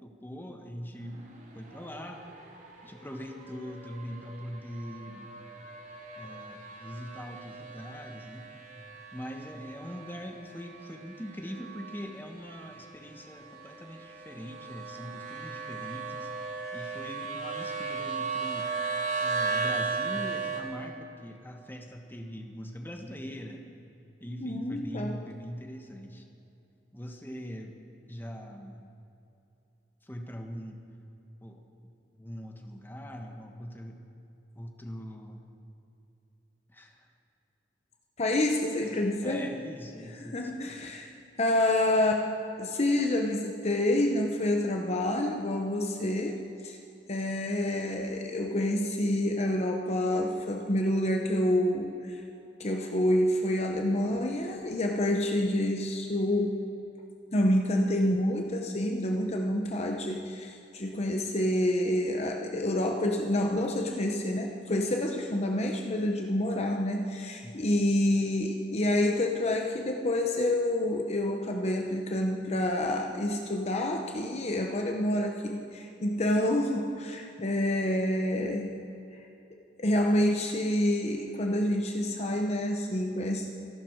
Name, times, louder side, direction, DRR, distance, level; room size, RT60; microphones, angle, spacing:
voice 1, 0.0-1.2 1.5-2.2 2.8-5.4 6.2-8.5 9.1-16.3 16.7-18.7 19.2-23.7 24.2-26.3 26.9-27.8 28.1-28.8 30.0-30.8 31.4-31.9 32.2-34.1 34.5-35.5 36.7-37.1 38.8-40.5 67.4-67.5 77.4-77.5, equal, 10° left, 3 dB, 1.3 m, -42 dB
sound 1, 0.9-20.6, right 4 dB, 45° right, 1.9 m, -37 dB
voice 2, 24.4-25.2 38.2-39.5 40.3-41.1 41.4-42.3 42.6-46.8 47.1-52.2 52.6-56.7 57.3-78.8 79.1-79.3 79.5-83.5, left 1 dB, 35° left, 3 dB, 0.9 m, -28 dB
26.0 x 11.5 x 4.6 m, 2.8 s
head